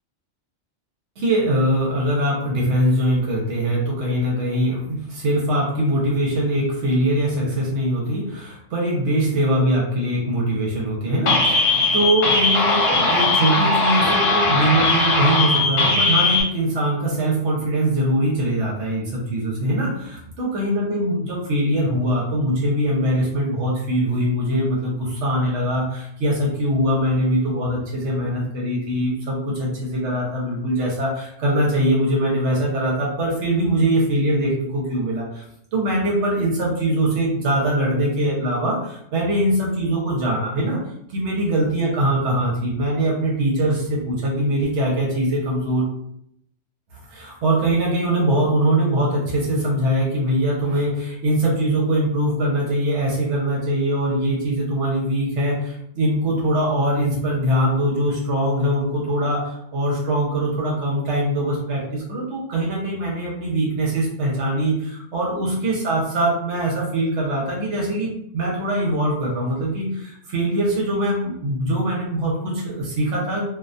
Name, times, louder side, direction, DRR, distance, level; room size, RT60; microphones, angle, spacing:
voice 1, 1.2-35.4 35.7-40.8 41.1-45.8 47.1-73.4, right 1 dB, 80° right, -3 dB, 0.9 m, -22 dB
sound 1, 11.3-16.4, left 3 dB, 65° left, 0.8 m, -19 dB
2.2 x 2.1 x 2.6 m, 0.73 s
omnidirectional pair, 1.2 m